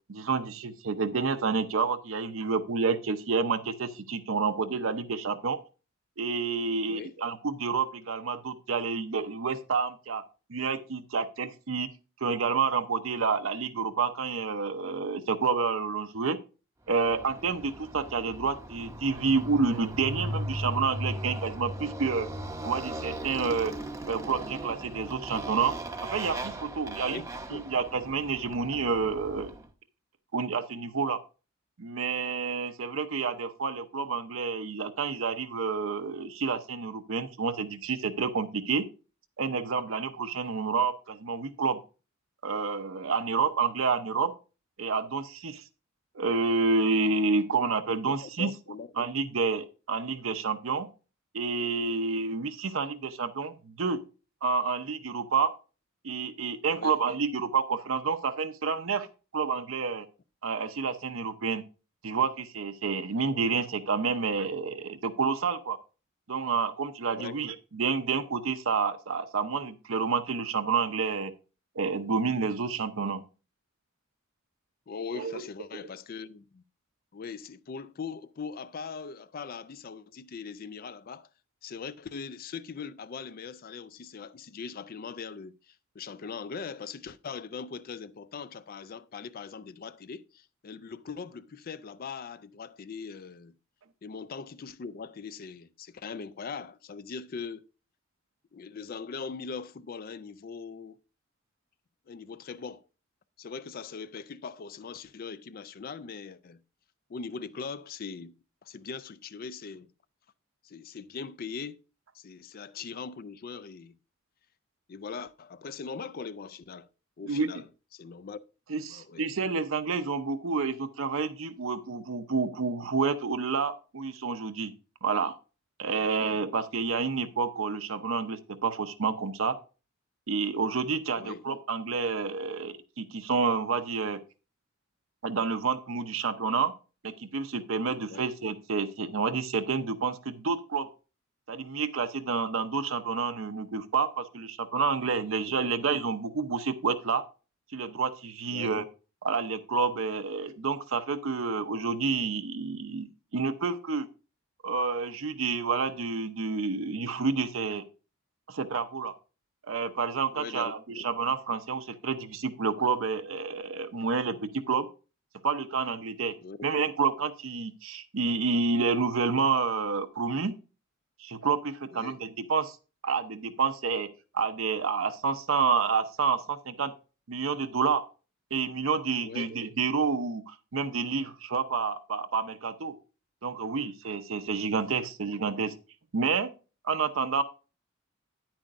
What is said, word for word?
disons d'ici ces dernières années, tu vas voir qu'il y a eu Liverpool, il y a Chelsea, il y a Manchester City qui ont remporté la Ligue des Champions. Et oui. En Coupe d'Europe également, d'autres, il y a les West Ham, il y a United, il y a Chelsea qui ont également remporté la, la Ligue Europa quand euh, ces clubs l'ont joué. Euh, en termes de tout ça, tu as des droits de T V où le, le dernier même du championnat anglais gagne quasiment plus que euh, on va dire, certains euh, clubs bien classés des autres championnats. Enfin, il y a plus photo, il y a, il y a quasiment une hégémonie euh, à ce niveau-là. Mais c'est vrai qu'il y a des fois, les clubs anglais, ils, quand ils arrivent euh, sur la scène européenne, souvent c'est difficile, c'est très compliqué. Un exemple, l'année prochaine, on aura quasiment huit clubs euh, en Europe, anglais en Europe, et à dont six. Euh, comme on appelle, dont six en Ligue des, en Ligue des Champions et huit six en Ligue des Champions, deux en, en Ligue Europa et, et un club en Ligue Europa Conférence. Donc, ça fait une sera neuf clubs anglais euh, sur la scène européenne. Tu vois que c'est, c'est mine de rien, c'est quand même euh, c'est colossal, quoi. Donc, euh, comme tu l'as dit, oui, d'un, d'un côté, ça, ça, ça montre clairement que le championnat anglais euh, domine les autres championnats. Oh, oui, ça c'est vrai, parce que oui, c'est pour, pour, pour, à part, à part l'Arabie Saoudite et les Émirats là-bas, c'est vrai que ceux qui veulent avoir les meilleurs salaires aussi, c'est, ils se dirigent rapidement vers le, le championnat anglais, parce que tu as relevé un point très important. Tu as par exemple, parlé par exemple des droits de télé. Le club le plus faible là-bas a des droits de télé, euh, les montants qui touchent pour les droits de télé, c'est, c'est quand même incroyable. Ça veut dire que les Anglais ont mis leur football à un niveau, un niveau très bon. C'est vrai que ça ne se répercute pas forcément sur leur équipe nationale, mais euh, au niveau des clubs, c'est, c'est bien structuré, c'est, c'est, c'est bien payé, c'est, c'est attirant pour les joueurs. Et, et voilà. Après, c'est normal qu'on les voit en finale. Au oui. final, c'est normal. Tu ouais. sais, les Anglais, ils ont beaucoup, ils ont travaillé dur pour, pour, pour, pour, pour, pour être au-delà où ils sont aujourd'hui. Voilà. Euh, parce qu'il y a une époque où le championnat anglais, ce n'était pas forcément comme ça. Et aujourd'hui, tu as des clubs anglais euh, qui, qui sont, on va dire, euh, dans le ventre mou du championnat, mais qui peuvent se permettre de faire ces, ces, ces, on va dire, certaines dépenses que d'autres clubs, c'est-à-dire mieux classés dans, dans d'autres championnats, ne, ne peuvent pas, parce que le championnat anglais, les, les gars, ils ont beaucoup bossé pour être là, sur les droits T V, euh, voilà, les clubs. Euh, donc, ça fait qu'aujourd'hui, ils, ils ne peuvent que euh, jouer des, voilà, de, de, du fruit de ces, ces travaux-là. Euh, par exemple, quand oui, tu as le championnat français où c'est très difficile pour les clubs euh, moyens, les petits clubs, c'est pas le cas en Angleterre. Oui. Même un club, quand il, il, il est nouvellement euh, promu, ce club peut faire quand même oui. des dépenses, à des dépenses à, des, à cent, à cent, à cent cinquante millions de dollars et millions de, oui. de, de, d'euros ou même des livres, je vois, par, par, par mercato. Donc oui, c'est, c'est, c'est gigantesque, c'est gigantesque. Mais en attendant,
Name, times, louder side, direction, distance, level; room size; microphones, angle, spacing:
voice 1, 0.1-5.6 6.2-10.2 10.5-11.9 12.2-16.4 16.9-22.3 22.6-23.7 24.1-25.8 26.0-27.2 27.5-29.5 30.3-31.2 31.8-38.9 39.4-41.8 42.4-44.3 44.8-45.6 46.1-48.5 49.0-50.9 51.3-54.0 54.4-55.5 56.0-59.1 59.3-60.1 60.4-61.6 62.0-65.8 66.3-71.3 71.8-73.2 75.1-75.4 117.2-117.5 118.7-124.7 125.0-125.3 125.8-129.6 130.3-134.2 135.2-136.7 137.0-140.9 141.5-147.2 147.7-148.8 149.2-154.1 154.6-157.8 158.5-159.1 159.7-164.9 165.4-166.4 166.6-170.5 171.2-172.8 173.0-176.9 177.3-178.0 178.5-182.9 183.4-185.7 186.1-186.5 186.8-187.4, right 5 dB, 80° right, 0.7 m, -29 dB
Motorcycle, 16.9-29.7, right 1 dB, 15° right, 0.7 m, -38 dB
voice 2, 27.0-27.6 48.0-49.0 56.7-57.0 67.1-67.4 74.9-76.6 77.1-81.3 81.6-93.5 94.0-97.6 98.5-101.0 102.1-102.8 103.4-106.6 107.1-108.3 108.6-109.9 110.6-111.8 112.1-113.9 114.9-116.9 117.2-117.6 117.9-118.4 118.9-119.2 126.0-126.1 131.2-131.4 138.1-138.2 145.4-145.7 148.5-148.8 160.3-161.1 166.4-166.6 171.9-172.2 179.2-179.5, left 5 dB, 45° left, 0.4 m, -41 dB
9.9 x 8.8 x 2.5 m
head